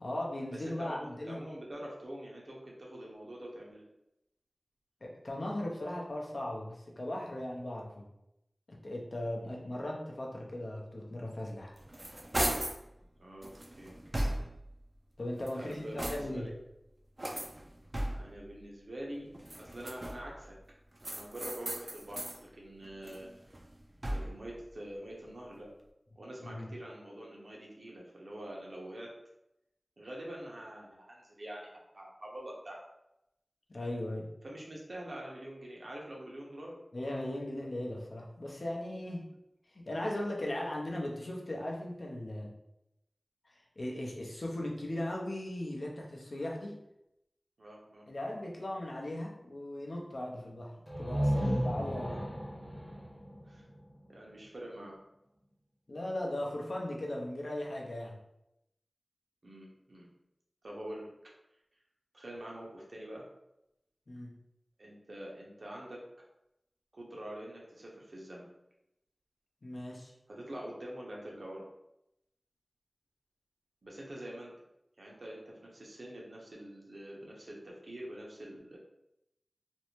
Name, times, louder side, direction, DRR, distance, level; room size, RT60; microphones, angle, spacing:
voice 1, 0.0-1.4 5.0-8.1 8.7-11.7 15.2-16.5 26.4-26.7 33.7-34.3 36.9-39.2 39.7-42.5 43.5-46.8 48.1-52.2 55.9-58.2 64.1-64.3 69.6-70.1, left 1 dB, 70° left, -1 dB, 0.5 m, -38 dB
voice 2, 0.5-3.8 9.4-9.7 13.2-14.0 15.6-16.5 18.1-20.6 21.1-23.6 24.1-25.7 26.2-29.2 30.0-32.8 34.4-36.8 47.6-48.1 51.3-51.6 53.5-53.7 54.1-55.0 59.4-60.1 60.6-61.1 62.1-63.3 64.8-66.0 66.9-68.5 70.3-71.7 73.8-74.5 75.0-78.8, right 1 dB, 70° right, -3 dB, 0.7 m, -45 dB
sound 1, 11.5-12.9 13.4-14.7 15.3-16.5 17.2-18.4 19.3-20.4 21.0-22.4 22.8-24.5, right 1 dB, 40° right, 0.4 m, -37 dB
sound 2, 50.9-54.6, equal, 10° left, 0.7 m, -34 dB
2.6 x 2.1 x 3.0 m, 0.84 s
wide cardioid pair, 55°, 0 cm